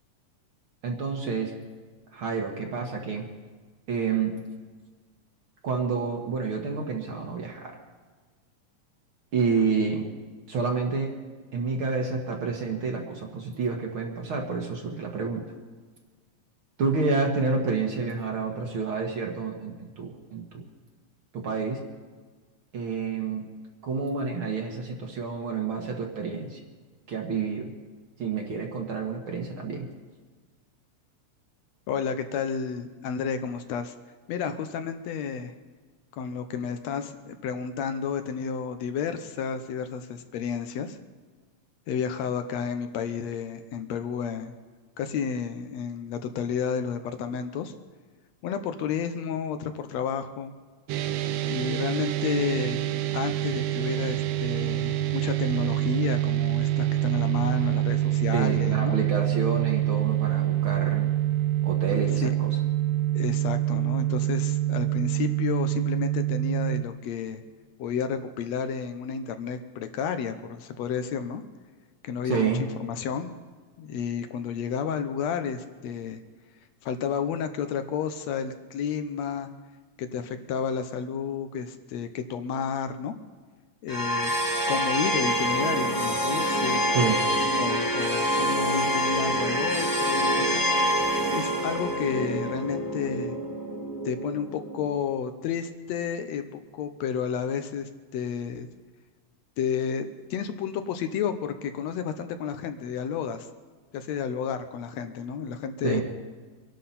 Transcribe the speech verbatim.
Entonces, Jairo, ¿qué pasa? Que em, cuando, bueno, yo tengo pensado no viajar y solamente en mi cabeza está presente las cosas positivas que pueden pasar, por eso surge la pregunta. Tú que ya has tenido la experiencia de viajar a otras ciudades, ¿cierto? En, en tu, en tu, tu país, em, ¿cómo manejarías esa situación, bueno, en base a tu experiencia que has vivido? Si me quieres contar alguna experiencia también. Hola, ¿qué tal, André? ¿Cómo estás? Mira, justamente con lo que me estás preguntando, he tenido diversas, diversas experiencias. He viajado acá en mi país, de- en Perú, eh, casi en la totalidad de los departamentos. Una por turismo, otra por trabajo. Y realmente antes de que hubiera este, mucha tecnología como estas que están a la mano, las redes Sí, sociales, las ¿no? aplicaciones y todo para buscar hoteles y esas Sí, cosas. exacto, ¿no? Entonces, al principio simplemente tenía de lo que podía recopilar en una internet precaria, por- se podría decir, ¿no? Que no había mucha Sí, información. Y cuando llegaba al lugar, este, faltaba una que otra cosa, el clima, que te afectaba la salud, este, qué tomar, ¿no? Eh, cómo ir, el itinerario, en buses sí, o, o solo ir de un lado al otro. Entonces, es algo que realmente te pone un poco triste, eh, poco, pero a la vez este, te, tiene su punto positivo porque conoces bastante con la gente, dialogas, te hace dialogar con la gente, ¿no? La gente sí.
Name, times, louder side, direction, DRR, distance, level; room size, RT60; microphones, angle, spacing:
voice 1, 0.8-1.5 2.1-3.3 3.9-4.4 5.6-7.8 9.3-10.1 10.5-11.1 11.5-15.4 16.8-20.7 21.3-21.8 22.7-23.5 23.8-26.6 27.1-27.7 28.2-29.9 58.3-61.1 61.6-62.6 72.3-72.6 86.9-87.2 105.8-106.0, right 4 dB, 55° right, 1 dB, 1.8 m, -29 dB
voice 2, 31.9-33.9 34.3-35.5 36.1-41.0 41.9-44.5 45.0-47.7 48.4-50.5 51.5-52.8 53.1-59.0 62.2-62.4 63.2-67.4 67.8-71.4 72.0-73.3 73.8-76.2 76.8-79.5 80.0-83.1 83.8-84.3 84.7-86.9 87.6-90.8 91.3-93.4 94.1-96.5 96.7-98.7 99.6-103.5 103.9-106.0, left 7 dB, 75° left, 9 dB, 1.9 m, -31 dB
sound 1, 50.9-66.8, right 14 dB, 80° right, 1.5 m, -26 dB
sound 2, 83.9-94.9, equal, 20° left, 0.5 m, -26 dB
24.5 x 11.5 x 4.2 m, 1.4 s
omnidirectional pair, 3.4 m